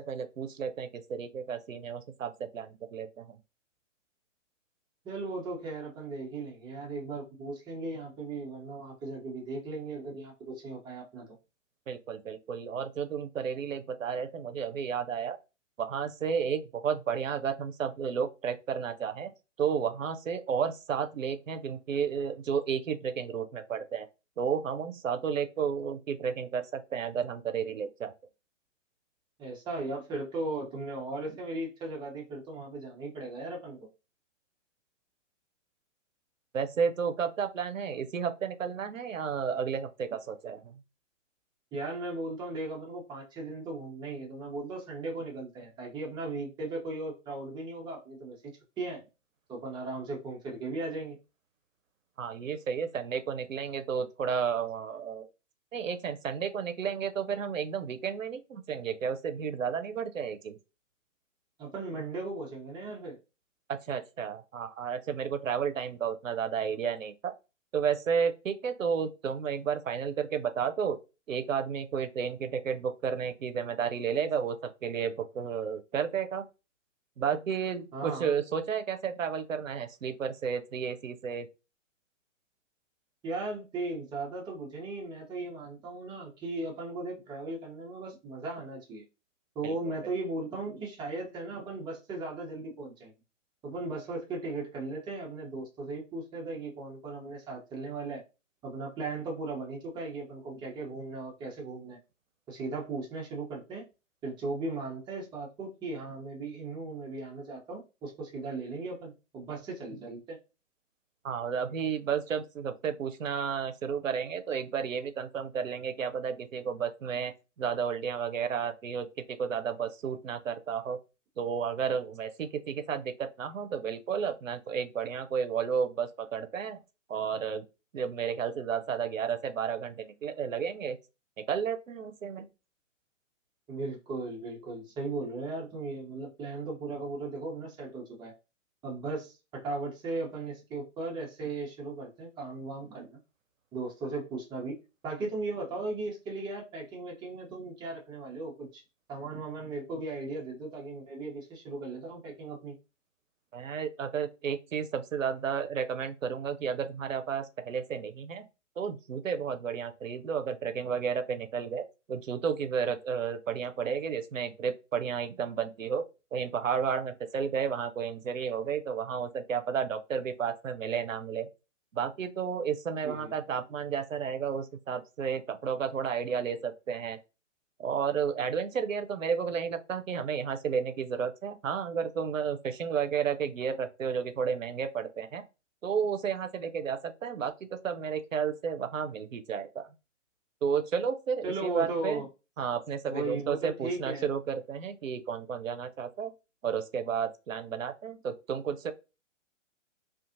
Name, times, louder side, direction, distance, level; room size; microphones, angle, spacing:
voice 1, 0.0-3.4 11.9-15.4 15.8-19.3 19.6-24.1 24.4-28.1 36.5-40.8 52.2-55.3 55.7-60.6 63.7-67.3 67.7-71.0 71.3-74.6 74.8-76.4 77.2-81.5 89.6-89.7 111.2-117.3 117.6-121.0 121.4-126.8 127.1-127.6 127.9-131.0 131.5-132.4 153.5-158.4 158.8-161.8 162.1-166.0 166.3-171.5 171.9-177.2 177.8-185.4 185.8-189.8 190.6-192.2 192.6-196.3 196.6-198.9, right 7 dB, 85° right, 0.6 m, -32 dB
voice 2, 5.0-11.3 29.4-33.9 41.7-49.0 49.5-51.2 61.6-63.2 77.9-78.4 83.2-89.0 89.5-93.1 93.6-98.2 98.6-102.0 102.5-103.9 104.2-110.4 133.7-138.3 138.8-143.2 143.7-144.8 145.0-148.8 149.1-152.8 173.0-173.3 191.4-192.3 193.1-194.3, right 3 dB, 10° right, 0.7 m, -37 dB
2.5 x 2.5 x 2.5 m
figure-of-eight pair, 125°, 38 cm